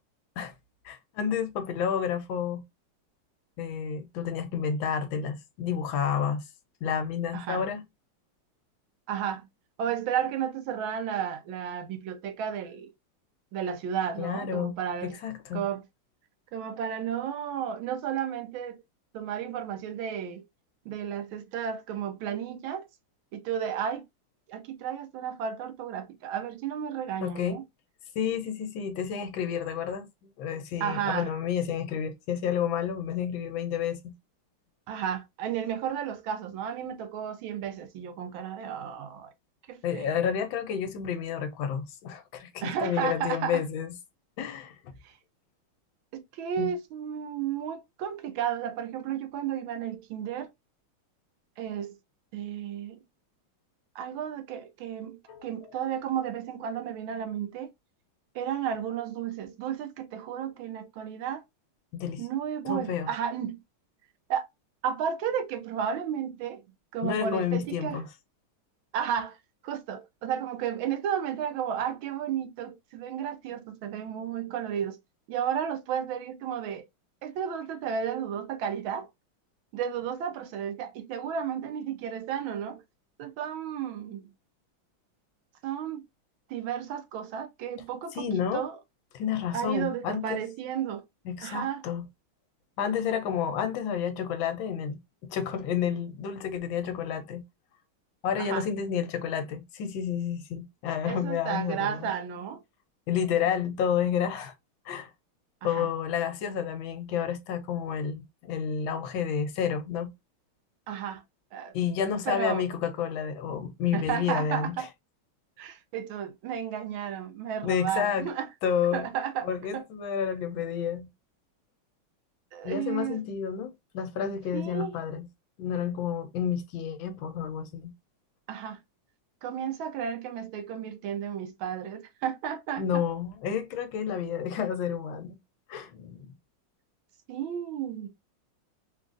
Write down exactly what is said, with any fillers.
Antes papelógrafo, eh, tú tenías que inventártelas, dibujabas láminas. Ajá, Ahora, ajá. O esperar que no te cerraran la, la biblioteca del, de la ciudad, ¿no? Como claro, para, exacto. como, como para no, no solamente tomar información de, de las estas como planillas y tú de, ay, aquí traes una falta ortográfica. A ver si no me Ok. regañan, ¿eh? Sí, sí, sí, sí, te hacían escribir, ¿te acuerdas? Eh, sí, ah, bueno, a Ajá, mí me hacían escribir. Si hacía algo malo, me hacían escribir veinte veces. ajá. En el mejor de los casos, ¿no? A mí me tocó cien veces y yo con cara de, ay, qué Eh, en feo. realidad creo que yo he suprimido recuerdos. Creo que también eran cien veces. Es que es muy complicado. O sea, por ejemplo, yo cuando iba en el kinder, este, algo de que, que, que todavía como de vez en cuando me viene a la mente, eran algunos dulces. Dulces que te juro que en la actualidad Deliciosos. no he Son vuelto. feos. Ajá. n- a- Aparte de que probablemente, No como eran por como en mis estética, tiempos. ajá, justo. O sea, como que en este momento era como, ay, qué bonito, se ven graciosos, se ven muy, muy coloridos. Y ahora los puedes ver y es como de, este dulce se ve de dudosa calidad, de dudosa procedencia y seguramente ni siquiera es sano, ¿no? Entonces son, son diversas cosas que poco a Sí, ¿no? poquito Tienes han ido razón. Antes, desapareciendo. Ajá, exacto. Antes era como, antes había chocolate en el, choco- en el dulce que tenía chocolate. Ahora ya no ajá. sientes ni el chocolate. Sí, sí, sí, sí, sí. Ah, Eso me está hace acordar. grasa, ¿no? Literal, todo es grasa. Ajá, O la gaseosa también, que ahora está como el, el auge de cero, ¿no? ajá. eh, Y ya no sabe a mi Pero Coca-Cola de- o mi bebida de antes. y tú, me engañaron, me robaron. Exacto, porque esto no era lo que pedía. Y hace más Es- sentido, ¿no? Las frases que decían los sí, padres. No eran como en mis tiempos o algo así. ajá. Comienzo a creer que me estoy convirtiendo en mis padres. No, eh, creo que es la vida de cada ser humano. Sí,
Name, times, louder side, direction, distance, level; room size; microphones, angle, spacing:
voice 1, 0.8-2.6 3.6-6.4 6.8-7.8 14.2-14.7 15.0-15.6 27.2-27.6 28.2-30.1 30.4-34.1 39.8-43.9 44.4-44.8 46.6-46.7 55.3-55.5 61.9-62.3 62.7-63.1 67.0-68.0 88.1-88.6 89.1-90.4 91.3-92.0 92.8-97.4 98.2-102.0 103.1-104.5 104.9-105.1 105.6-110.1 111.7-114.7 117.6-118.3 118.6-119.0 119.4-121.1 122.6-125.2 125.6-127.9 132.8-135.4 135.7-136.3, left 8 dB, 75° left, 1.4 m, -30 dB
voice 2, 7.3-7.6 9.1-9.5 9.8-12.9 13.5-15.2 15.5-15.8 16.5-18.8 19.1-20.4 20.8-22.8 23.3-24.0 24.5-27.6 30.8-31.3 34.9-39.3 39.7-40.2 42.6-43.6 45.0-45.2 46.1-50.5 51.6-51.9 52.3-53.0 53.9-57.7 58.3-61.4 62.2-63.6 64.3-64.5 64.8-66.6 66.9-68.0 68.9-69.4 69.6-75.0 75.3-76.9 77.2-79.1 79.7-82.8 83.2-84.3 85.6-86.0 86.5-88.8 89.5-91.0 91.4-91.8 98.4-98.7 101.0-102.6 105.6-105.9 110.9-111.2 111.5-111.7 112.3-112.7 113.9-114.9 115.6-118.5 118.9-119.8 122.5-123.2 124.5-124.9 128.5-128.8 129.4-133.0 137.3-138.1, right 8 dB, 75° right, 1.4 m, -33 dB
3.7 x 2.3 x 2.4 m
omnidirectional pair, 2.3 m